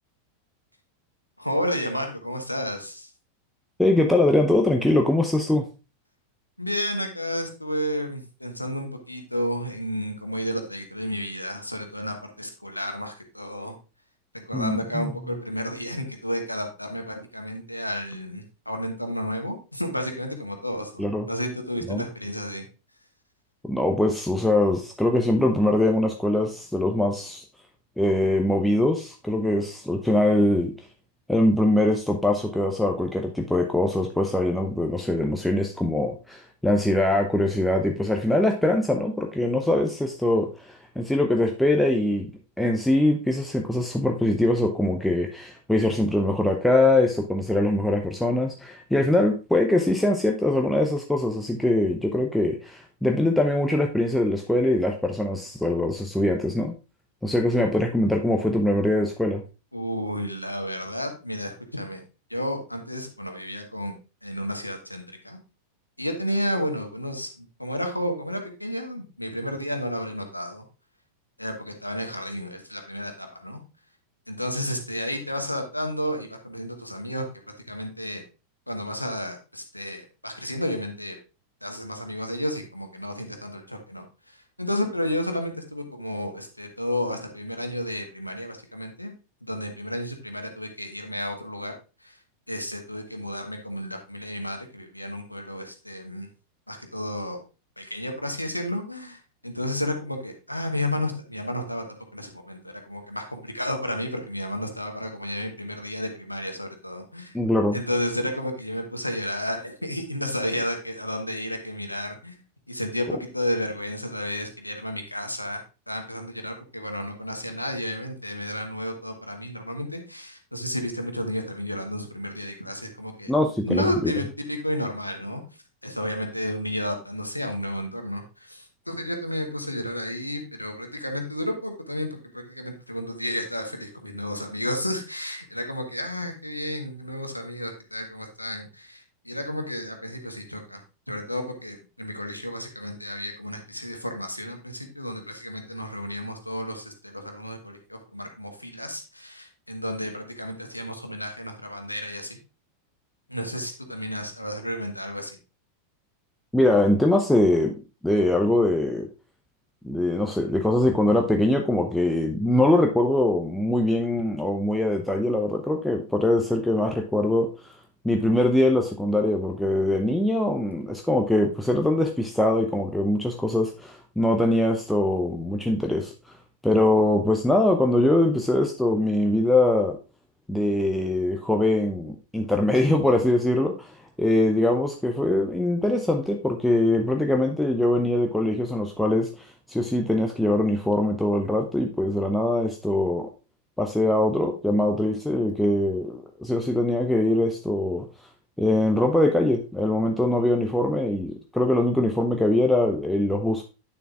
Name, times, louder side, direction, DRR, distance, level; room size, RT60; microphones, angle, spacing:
voice 1, 1.4-3.1 6.6-13.7 14.3-22.6 59.7-62.0 62.3-63.9 64.2-65.4 66.0-70.6 71.4-73.6 74.3-77.2 77.7-78.2 78.7-81.2 81.6-89.1 89.4-91.7 92.0-92.2 92.5-96.3 96.7-97.4 97.8-107.3 107.7-112.4 112.7-123.3 123.6-125.4 125.8-140.8 141.1-152.4 153.3-155.4 170.5-170.6, equal, 85° left, 5 dB, 1.3 m, -32 dB
voice 2, 3.8-5.6 14.5-15.1 21.0-21.3 21.9-22.0 23.7-27.4 28.0-30.9 31.3-42.3 42.6-56.7 57.2-59.4 107.3-107.8 123.3-124.1 156.5-157.7 158.0-159.1 159.8-167.7 168.0-176.4 176.6-180.0 180.5-193.3 193.8-198.1 198.6-203.6, left 1 dB, 5° left, 2 dB, 0.7 m, -22 dB
8.6 x 6.7 x 2.4 m, 0.31 s
figure-of-eight pair, 90°, 0 cm